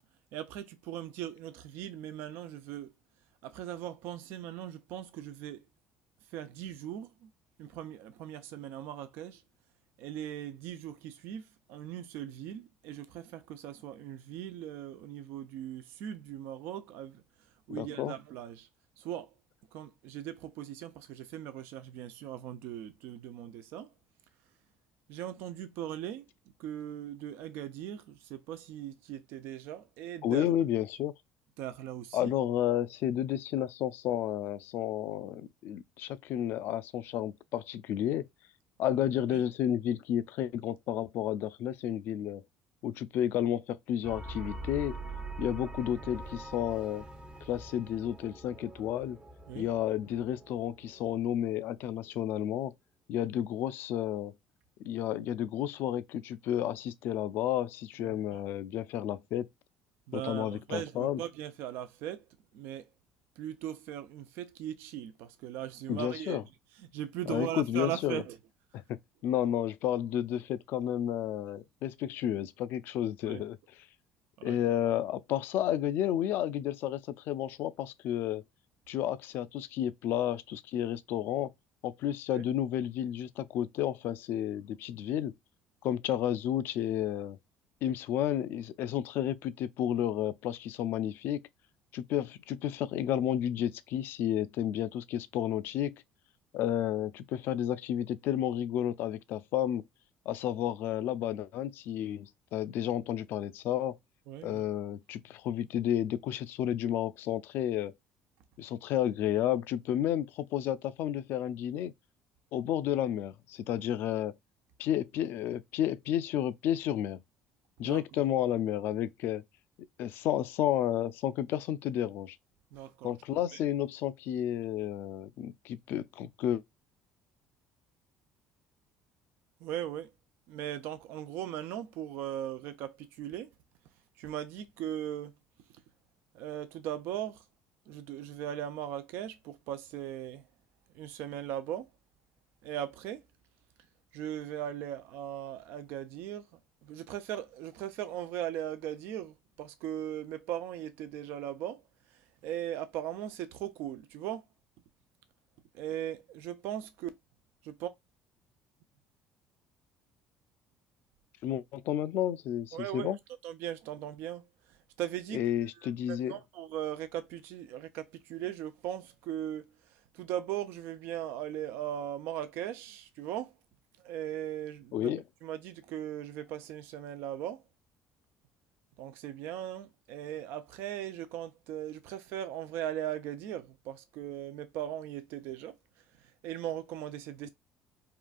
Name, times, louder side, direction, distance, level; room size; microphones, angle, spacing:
voice 1, 0.3-2.9 3.4-5.6 6.3-7.3 7.6-9.4 10.0-17.2 17.7-18.7 19.0-19.3 19.7-23.9 25.1-26.2 26.6-30.5 31.6-32.3 39.3-39.4 49.5-49.7 58.0-58.2 60.1-62.3 62.5-62.9 63.4-66.4 66.9-68.4 73.3-73.4 74.4-74.6 82.3-82.5 104.3-104.6 117.8-118.2 122.7-123.1 123.5-123.6 129.6-130.1 130.5-133.5 134.2-135.3 136.3-137.4 137.9-140.5 140.9-141.9 142.6-143.2 144.1-151.8 152.1-154.4 155.7-157.1 157.6-157.9 162.7-163.1 163.4-165.4 165.8-173.6 174.0-175.1 175.4-177.6 179.0-185.8 186.2-187.5, right 11 dB, 70° right, 0.4 m, -39 dB
voice 2, 17.7-18.1 30.2-31.1 32.1-38.3 38.8-42.4 42.8-45.0 45.4-47.0 47.4-49.2 49.5-52.7 53.1-54.3 54.8-59.5 60.1-61.2 65.9-66.4 67.3-68.2 68.7-73.9 74.4-78.4 78.9-81.5 81.8-85.3 85.8-87.4 87.8-91.5 91.9-96.0 96.5-99.8 100.3-104.0 104.4-107.9 108.6-111.9 112.5-114.3 114.8-117.2 117.8-119.4 120.0-122.4 123.0-126.6 161.4-163.2 165.3-166.4 174.9-175.2, left 11 dB, 65° left, 0.3 m, -31 dB
sound 1, 44.0-52.1, right 2 dB, 30° right, 0.7 m, -44 dB
3.7 x 2.4 x 2.3 m
hypercardioid pair, 65°, 4 cm